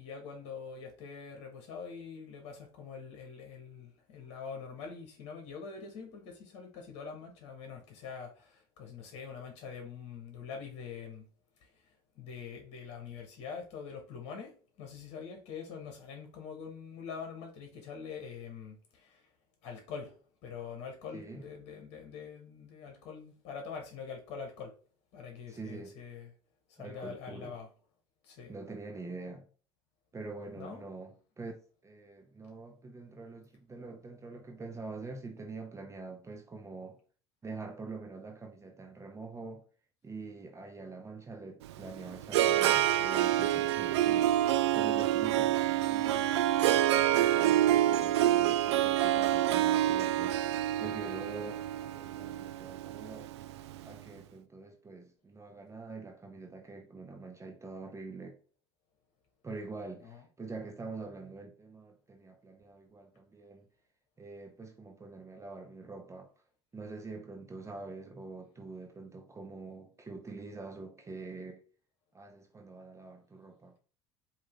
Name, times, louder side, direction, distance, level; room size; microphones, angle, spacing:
voice 1, 0.0-11.3 11.6-19.3 19.6-20.1 20.4-24.7 25.1-26.3 26.7-27.7 28.2-28.5 30.6-30.9 60.0-60.2, left 6 dB, 55° left, 1.3 m, -44 dB
voice 2, 21.1-21.5 25.5-26.0 26.8-27.6 28.5-29.5 30.1-37.0 37.4-39.6 40.0-46.3 46.7-53.3 53.8-58.4 59.4-63.7 64.2-66.3 66.7-71.6 72.1-73.8, right 3 dB, 20° right, 0.8 m, -45 dB
Harp, 41.6-53.8, right 12 dB, 75° right, 0.4 m, -27 dB
4.9 x 2.8 x 3.6 m
hypercardioid pair, 70°, 14 cm